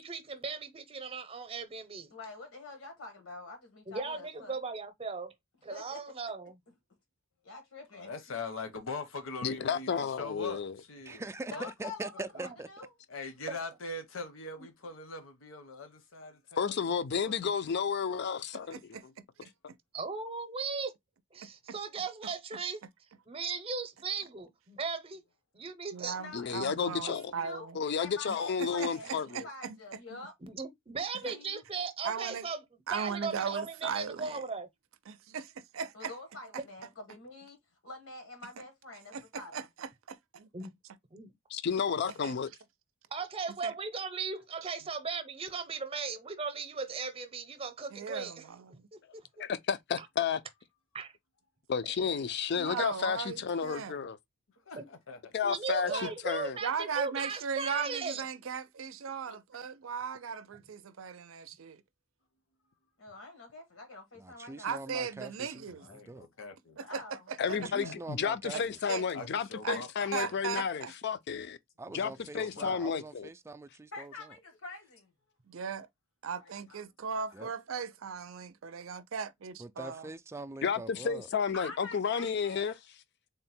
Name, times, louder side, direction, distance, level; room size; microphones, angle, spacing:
voice 1, 0.0-2.1 3.9-5.3 5.6-6.6 12.3-12.5 13.5-13.6 19.9-20.9 21.3-22.8 23.3-25.2 25.5-26.2 27.1-27.2 30.4-32.6 32.9-34.7 40.5-40.7 41.1-41.3 43.1-48.4 48.9-49.2 50.0-50.1 50.9-51.1 51.8-51.9 54.8-54.9 55.4-58.2, right 4 dB, 30° right, 0.7 m, -37 dB
voice 2, 2.1-4.6 5.7-6.0 7.4-8.1 11.5-12.1 12.4-12.9 26.2-27.7 28.0-30.3 31.2-31.6 35.9-37.6 37.8-39.7 63.0-64.7 66.8-67.2 67.5-67.6 73.9-75.1 81.5-82.7, left 3 dB, 90° left, 1.3 m, -46 dB
voice 3, 7.9-9.9 10.2-11.2 11.5-11.7 13.1-17.4 54.7-55.3 65.9-66.8 69.1-70.3 72.0-72.9, left 3 dB, 70° left, 0.9 m, -42 dB
voice 4, 9.4-10.8 16.6-18.8 26.3-27.3 27.8-29.5 41.5-42.5 49.4-50.4 51.7-54.2 55.3-56.6 67.4-71.6 71.9-73.3 80.6-82.8, left 6 dB, 55° left, 0.4 m, -32 dB
voice 5, 11.1-12.7 64.2-65.6 65.9-66.3 67.6-68.8 71.8-74.3 77.3-77.5 79.6-81.3, right 2 dB, 15° right, 0.3 m, -43 dB
voice 6, 18.7-19.0 19.4-19.5 22.0-22.1 25.9-27.8 28.3-30.2 31.3-31.4 32.0-32.5 32.9-34.4 35.1-36.1 39.1-40.5 42.2-42.3 43.6-43.7 47.9-48.9 52.5-54.0 55.9-56.1 56.6-61.8 64.6-65.9 66.8-67.0 67.3-67.9 68.5-68.6 68.9-69.0 69.6-69.8 70.1-70.9 75.5-75.9 76.2-80.1, right 6 dB, 75° right, 0.5 m, -38 dB
3.7 x 2.1 x 4.2 m
head